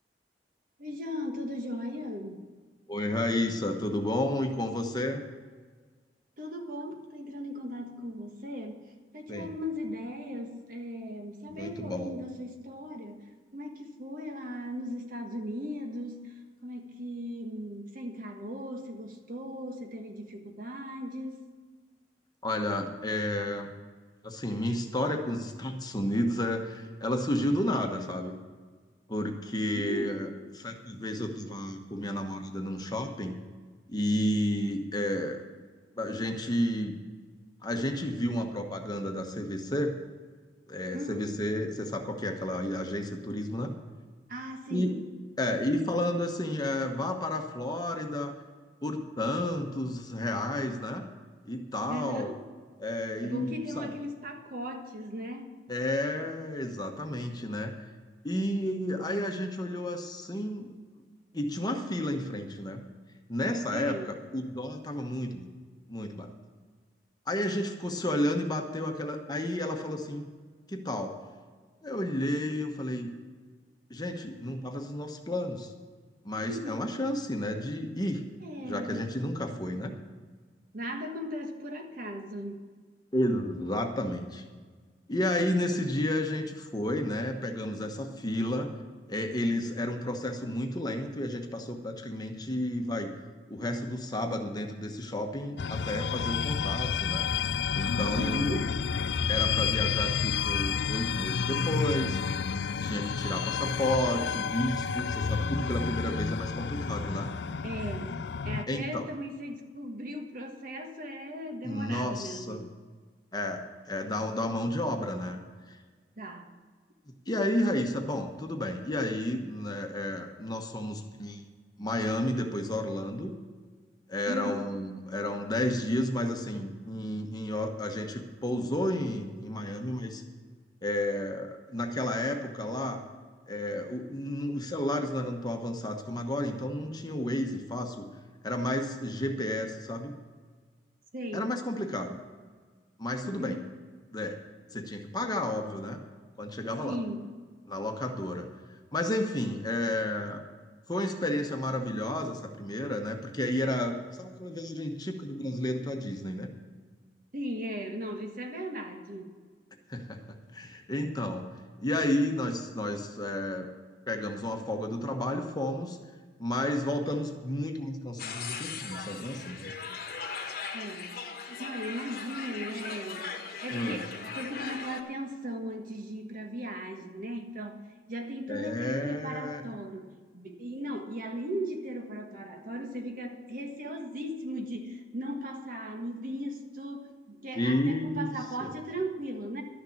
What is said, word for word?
Oi, Jean, tudo jóia? Oi, Raíssa, tudo bom? E com você? Tudo bom? Estou entrando em contato com você para tirar Sim, algumas ideias, é, saber um muito pouquinho da bom. sua história, como é que foi lá nos Estados Unidos, como é que hum, você encarou, você gostou, você teve dificuldades? Olha, é, assim, minha história com os Estados Unidos, é, ela surgiu do nada, sabe? Porque Hum, certa vez eu estava com minha namorada num shopping e é, a gente, a gente viu uma propaganda da C V C, é, hum. C V C, você sabe qual que é aquela agência de turismo, né? Ah, E, sim. é, e falando assim, é, vá para a Flórida por tantos reais, né? E Aham. tal. É, É bom que e, tem sabe, aqueles pacotes, né? é, exatamente, né? E aí a gente olhou assim e tinha uma fila em frente, né? Nessa época, Sei. o dólar estava muito, muito barato. Aí a gente ficou se olhando e bateu aquela. Aí ela falou assim: que tal? Eu olhei, eu falei. Gente, não estava nos nossos planos, mas é uma Hum, chance, né, de ir, já que a é. gente nunca foi, né? Nada acontece por acaso. Exatamente. E aí, nesse dia, a gente foi, né? Pegamos essa fila. É, eles era um processo muito lento e a gente passou praticamente, vai, o resto do sábado dentro desse shopping até fazer o contato, né? Então, era para viajar tipo oito meses depois, tinha que tirar passaporte, visto. Você sabe, tudo pela primeira vez é mais complicado, né? É, é até Então, também se descobrir o processo é demorado nossa, mesmo. é, é da, da mão de obra, né? Dá. E aí, Raíssa, bom, tudo bem. E aí, né, é, nós fomos para Miami, depois Orlando. Hum, Eram, eram dez dias, mas assim, em, em Or- a gente pousou em, em Miami, mas é, naquela época lá, é, o- os celulares não eram tão avançados como agora, então não tinha o Waze fácil, era mais G P S, sabe? Era mais sei. complicado, mas tudo bem. Uhum. É, você tinha que pagar, óbvio, né? Quando chegava lá, Sim. na locadora. Mas enfim, é, foi uma experiência maravilhosa essa primeira, né? Porque aí era, sabe aquela viagem típica do brasileiro para Disney, né? Sim, é. Não, isso é verdade. Então, e aí nós, nós é, pegamos uma folga do trabalho, fomos, mas voltamos muito mais cansados do que fomos, sabe? Assim. É. Não, eu imagino, é. É porque Hum. tem que dar aquela atenção antes de ir para a viagem, né? Então, já tem todo aquele É, preparatório. E não, e além de ter o preparatório, você fica receosíssimo de não passar no visto, que até com o passaporte é isso. tranquilo, né?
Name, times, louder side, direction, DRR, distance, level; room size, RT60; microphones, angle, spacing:
voice 1, 0.8-2.5 6.4-8.8 9.1-16.3 16.6-21.4 29.7-30.2 40.9-41.4 44.3-45.0 51.9-52.4 53.2-55.5 63.7-64.2 76.5-76.8 78.4-79.1 80.7-82.7 98.1-98.7 107.6-108.2 108.4-112.7 116.2-116.5 124.3-124.6 141.1-141.5 143.2-143.6 146.8-147.3 157.3-159.3 170.7-171.2 171.5-189.6, equal, 55° right, 4 dB, 1.5 m, -37 dB
voice 2, 2.9-5.2 9.3-9.5 11.5-12.1 22.4-23.7 24.2-28.4 29.1-30.3 30.5-33.4 33.9-35.5 36.0-37.0 37.6-40.0 40.7-43.7 44.7-44.9 45.4-48.4 48.8-51.0 51.4-52.3 52.8-53.9 55.7-57.7 58.2-60.7 61.3-62.8 63.3-65.5 65.9-66.3 67.3-70.3 70.7-71.2 71.8-73.1 73.9-75.7 76.2-78.2 78.6-80.0 83.1-84.4 85.1-88.7 89.1-93.1 93.5-97.3 97.7-98.6 99.3-102.2 102.8-107.3 108.7-109.1 111.6-112.7 113.3-115.4 115.7-115.8 117.3-121.5 121.8-123.3 124.1-130.2 130.8-133.0 133.5-138.1 138.4-140.1 141.3-142.2 143.0-143.6 144.1-144.4 144.7-146.0 146.4-147.0 147.7-148.5 148.9-150.4 150.9-156.5 159.9-161.4 161.8-163.7 164.1-166.0 166.4-169.7 173.7-174.0 178.5-179.7 187.5-188.7, left 1 dB, 25° left, 4 dB, 1.1 m, -31 dB
sound 1, 95.6-108.6, left 6 dB, 75° left, 0.4 m, -30 dB
sound 2, 168.2-175.0, left 6 dB, 60° left, 1.3 m, -39 dB
12.0 x 6.6 x 8.5 m, 1.5 s
head